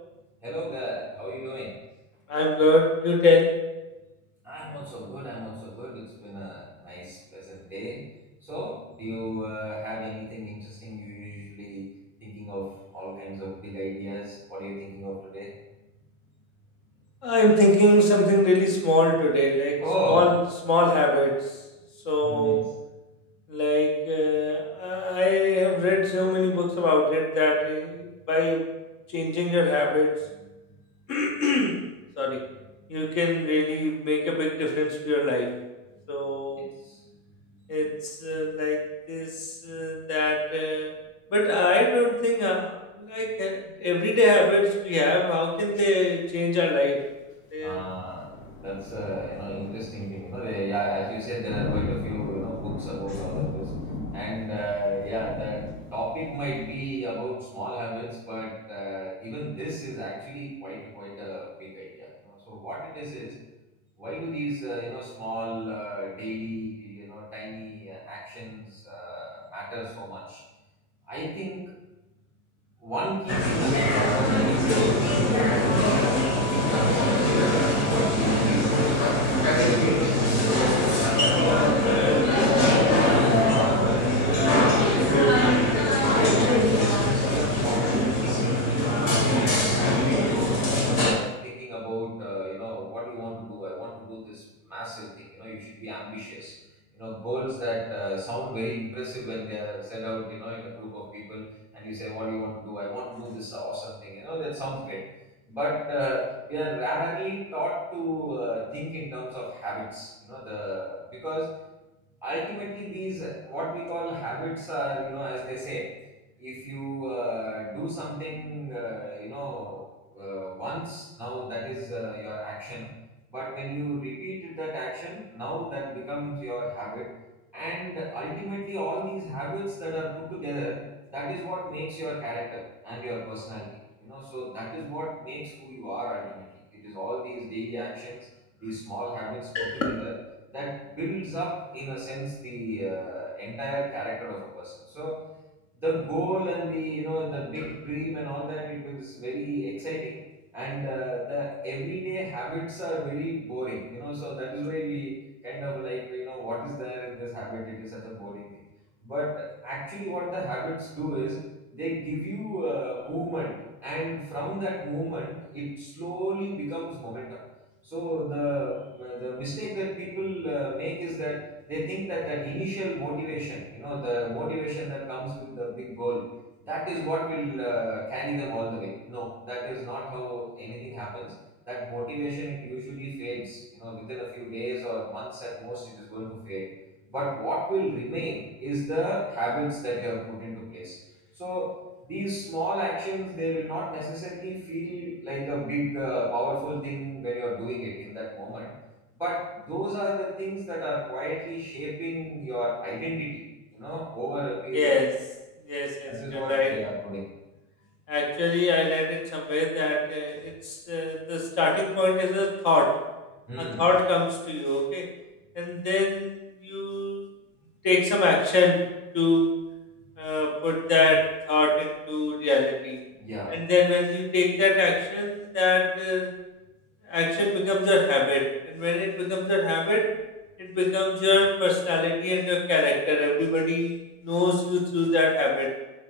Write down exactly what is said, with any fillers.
Hello there, how are you doing? I'm good. You tell. I'm also good. I'm also good. It's been a nice, pleasant day. So, do you uh, have anything interesting? You usually thinking of all kinds of big ideas. What are you thinking of today? I'm thinking something really small today, like small, Oh, small habits. nice. So, like uh, I have read so many books about it that uh, by changing your habits, sorry, you can really make a big difference to your life. So Yes. it's uh, like this uh, that, uh, but I don't think uh, like uh, everyday habits we have. How can they change our life? They, Uh, that's uh, you know interesting thing. You know, they, yeah, as you said, there are quite a few you know books about all of this, and uh, yeah, the topic might be about small habits, but uh, even this is actually quite quite a big idea. You know, so what it is is why do these uh, you know small uh, daily you know tiny uh, actions uh, matter so much? I think one key thing I personally believe uh, is thinking about uh, you know what you want to do. I want to do this massive thing. You know, you should be ambitious. You know, goals that uh, sound very impressive when they are said out, you know, in a group of people, and you say, what do you want to do? I want to do this awesome thing. You know, that sounds great, but uh, we are rarely taught to uh, think in terms of habits. You know, the because ultimately these uh, what we call habits are, you know, as they say, if you uh, do something uh, you know uh, once, now that is uh, your action, but when you repeated that action, now that becomes your habit, and ultimately all these habits that are put together, that is what makes your character and your personality. You know, so that is what makes who you are ultimately. It is all these daily actions, these small habits put together, that builds up in a sense the uh, entire character of a person. So the goal and the you know the big dream and all that, it was very exciting, and uh, the everyday habits are very boring, you know, so that is why we kind of like, you know, what is there in this habit, it is such a boring thing. But actually what the habits do is they give you uh, movement, and from that movement it slowly becomes momentum. So the the mistake that people uh, make is that they think that that initial motivation, you know, the motivation that comes with the big goal, that is what will uh, carry them all the way. No, that is not how anything happens. That motivation, it usually fades, you know, within a few days or months at most, it is going to fade. But what will remain is the habits that you have put into place. So these small actions, they will not necessarily feel like a big uh, powerful thing when you're doing it in that moment, but those are the things that are quietly shaping your identity, you know, over a period. yes, yes, That yes, is you're what they right. are putting. Actually, I read it somewhere that uh, it's uh, the starting point is a thought. A Hmm. thought comes to you, okay, and then you take some action to uh, put that thought into reality. Yeah. And then when you take that action, that uh, action becomes a habit, and when it becomes a habit, it becomes your personality and your character. Everybody knows you through that habit.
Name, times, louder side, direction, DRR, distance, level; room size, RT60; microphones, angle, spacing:
voice 1, 0.4-1.7 4.4-8.0 8.4-11.9 12.2-12.7 12.9-15.5 19.8-20.3 22.2-22.6 36.8-37.0 37.8-37.9 45.7-45.8 47.6-48.3 48.6-53.7 54.1-55.6 55.9-63.3 64.0-70.4 71.1-71.7 72.8-76.2 76.5-79.2 79.6-80.7 81.3-87.0 87.3-88.4 88.7-94.4 94.7-96.5 96.9-101.4 101.7-105.0 105.5-111.5 112.2-115.9 116.4-119.8 120.1-122.9 123.3-127.1 127.5-130.8 131.1-133.6 134.0-136.4 136.8-138.2 138.6-140.1 140.5-145.1 145.8-150.2 150.5-155.2 155.4-158.5 159.0-161.4 161.7-163.5 163.8-167.4 167.8-171.4 171.7-176.2 176.7-181.3 181.7-186.6 187.1-191.0 191.4-191.7 192.1-198.7 199.2-203.4 203.7-205.0 206.1-207.2 213.5-213.8 223.2-223.6, equal, 5° right, -8 dB, 0.5 m, -33 dB
voice 2, 2.3-3.7 17.2-19.8 20.1-20.4 20.6-21.6 22.1-22.6 23.5-28.7 29.1-30.2 31.1-31.9 32.2-32.4 32.9-35.6 36.1-36.6 37.7-38.8 39.1-40.9 41.3-47.0 47.5-47.8 139.5-139.8 147.6-147.7 204.7-205.1 205.7-206.7 208.1-213.0 213.6-215.1 215.6-217.2 217.8-219.7 220.2-223.0 223.5-226.3 227.1-230.1 230.6-235.8, left 2 dB, 40° left, 0 dB, 0.6 m, -23 dB
sound 1, 48.1-56.9, left 3 dB, 70° left, 0.8 m, -36 dB
sound 2, 73.3-91.1, left 1 dB, 55° left, 1.1 m, -22 dB
3.3 x 3.2 x 2.9 m, 1.0 s
hypercardioid pair, 135°, 42 cm